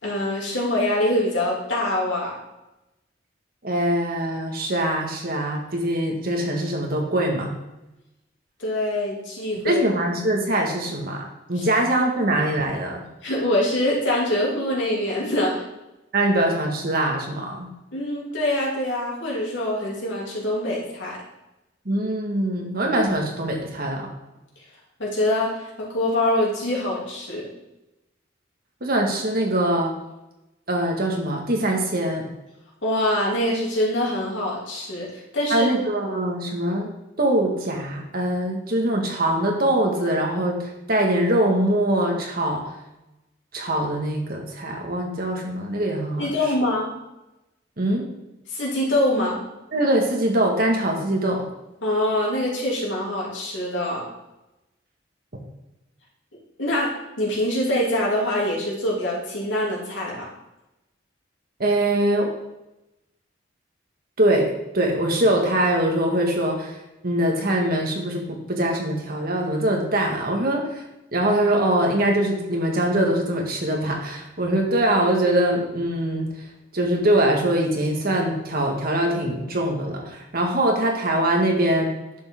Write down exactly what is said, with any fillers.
呃，生活压力会比较大哇。嗯，是啊，是啊，毕竟这个城市什么都贵嘛。对，巨最喜贵。欢吃的菜是什么啊？你家乡是哪里来的？我是江浙沪那边的。那你比较喜欢吃辣是吗？嗯，对呀，对呀，或者说我很喜欢吃东北菜。嗯，我也蛮喜欢吃东北的菜的啊。我觉得锅包肉巨好吃。我喜欢吃那个呃叫什么地三鲜，哇，那个是真的很好吃，但还有那是个什么豆荚，呃，就是那种长的豆子，然后带点肉末炒炒的那个菜，我忘记叫什么了，那个也很好鸡豆吃。吗？嗯，四季豆吗？对对对，四季豆，干炒四季豆。哦，那个确实蛮好吃的。那你平时在家的话，也是做比较清淡的菜吧？诶，对对，我室友他有时候会说，你的菜里面是不是不不加什么调料，怎么这么淡啊？我说，然后他说，哦，应该就是你们江浙都是这么吃的吧？我说，对啊，我就觉得，嗯，就是对我来说已经算调调料挺重的了。然后他台湾那边。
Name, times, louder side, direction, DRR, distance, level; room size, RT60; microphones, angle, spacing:
voice 1, 0.0-2.3 8.6-9.8 11.6-11.7 13.2-15.6 17.9-21.2 25.0-27.5 32.8-35.1 35.3-35.7 46.2-46.9 48.5-49.4 51.8-54.1 56.6-60.3, left 1 dB, 70° left, -4 dB, 3.0 m, -24 dB
voice 2, 3.6-7.5 9.6-11.2 11.5-13.0 16.1-17.7 21.9-24.1 28.8-29.9 30.7-32.3 35.5-42.7 43.5-46.3 47.8-48.1 49.7-51.4 61.6-62.3 64.2-66.8 67.0-70.8 71.1-76.3 76.7-82.0, right 1 dB, 50° right, 1 dB, 1.9 m, -23 dB
10.5 x 7.3 x 3.8 m, 0.95 s
head